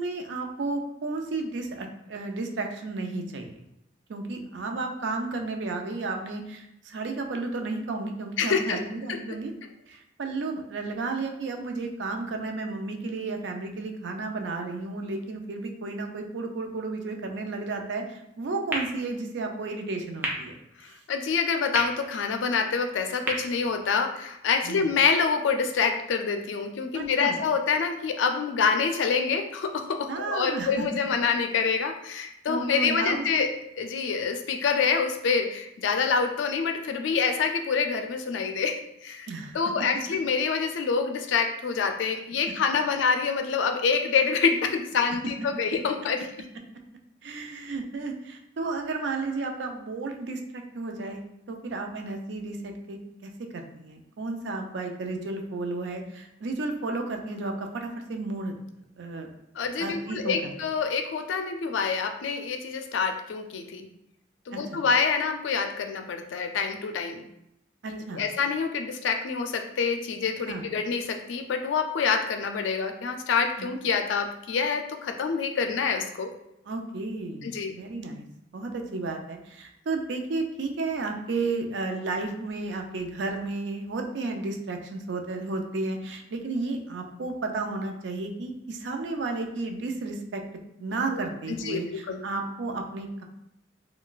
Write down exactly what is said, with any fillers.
में आपको कौन-सी डिस अ अ, डिस्ट्रैक्शन नहीं चाहिए? क्योंकि अब आप काम करने पे आ गई, आपने साड़ी का पल्लू तो नहीं कहूँगी क्योंकि आप हेल्प नहीं कर दोगी। पल्लू ल लगा लिया कि अब मुझे काम करना है, मैं मम्मी के लिए या फैमिली के लिए खाना बना रही हूँ, लेकिन फिर भी कोई ना कोई कुड़, कुड़, कुड़ बीच में करने लग जाता है। वो कौन-सी है जिससे आपको इरिटेशन होती है? अ, जी, अगर बताऊँ तो खाना बनाते वक़्त ऐसा कुछ नहीं होता। एक्चुअली हुँ। मैं लोगों को डिस्ट्रैक्ट कर देती हूँ क्योंकि मेरा अच्छा। ऐसा होता है ना कि अब गाने चलेंगे और कोई मुझे हाँ। मना नहीं करेगा। तो ओह! मेरी वज़ह नाउ से जी, स्पीकर है उस पे, ज़्यादा लाउड तो नहीं बट फिर भी ऐसा कि पूरे घर में सुनाई दे। तो एक्चुअली मेरी वज़ह से लोग डिस्ट्रैक्ट हो जाते हैं। ये खाना बना रही है मतलब अब एक डेढ़ घंटा शांति तो गई हमारी। तो अगर मान लीजिए आपका मूड डिस्ट्रैक्ट हो जाए, तो फिर आप एनर्जी रीसेट के कैसे करती हैं? कौन-सा आपका एक रिचुअल फ़ॉलो है? रिचुअल फ़ॉलो करती हैं जो आपका फटाफट से मूड अ, अ, जी अ, बिल्कुल, ठीक हो एक करे? एक होता है ना कि व्हाय आपने ये चीज़ें स्टार्ट क्यों की थी? तो वो जो अच्छा, व्हाय है ना आपको याद करना पड़ता है टाइम टू टाइम। कि अच्छा, ऐसा नहीं हो कि डिस्ट्रैक्ट नहीं हो सकते, चीज़ें थोड़ी हाँ, बिगड़ नहीं सकती, बट वो आपको याद करना पड़ेगा कि हाँ, स्टार्ट क्यों अच्छा। किया था? अब किया है तो खत्म भी करना है उसको। ओके, जी। वेरी नाइस, बहुत अच्छी बात है। तो देखिए ठीक है आपके अ, लाइफ में, आपके घर में होते हैं डिस्ट्रैक्शंस होते होते हैं, लेकिन ये आपको पता होना चाहिए कि कि सामने वाले की डिसरिस्पेक्ट ना करते जी, हुए बिल्कुल। आपको अपने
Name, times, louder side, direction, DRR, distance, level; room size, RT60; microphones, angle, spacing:
voice 1, 0.0-3.5 4.1-9.5 9.9-20.6 20.9-21.0 24.6-24.9 26.9-27.4 30.1-30.9 32.5-33.3 39.3-39.6 47.2-51.2 51.5-58.5 59.0-59.3 59.8-60.4 64.5-64.8 67.8-68.2 70.5-70.7 73.6-73.7 76.7-78.3 78.5-90.4 90.8-93.2, right 3 dB, 70° right, 3 dB, 0.4 m, -33 dB
voice 2, 8.4-8.8 9.1-9.4 21.1-33.5 33.8-39.3 39.5-46.3 59.6-63.9 64.5-67.2 67.9-76.3 77.4-77.7 91.1-91.2 91.5-91.8 92.1-92.2, left 5 dB, 85° left, 5 dB, 0.4 m, -26 dB
sound 1, 18.7-24.6, right 1 dB, 10° right, 0.5 m, -37 dB
3.8 x 2.2 x 2.3 m, 0.84 s
head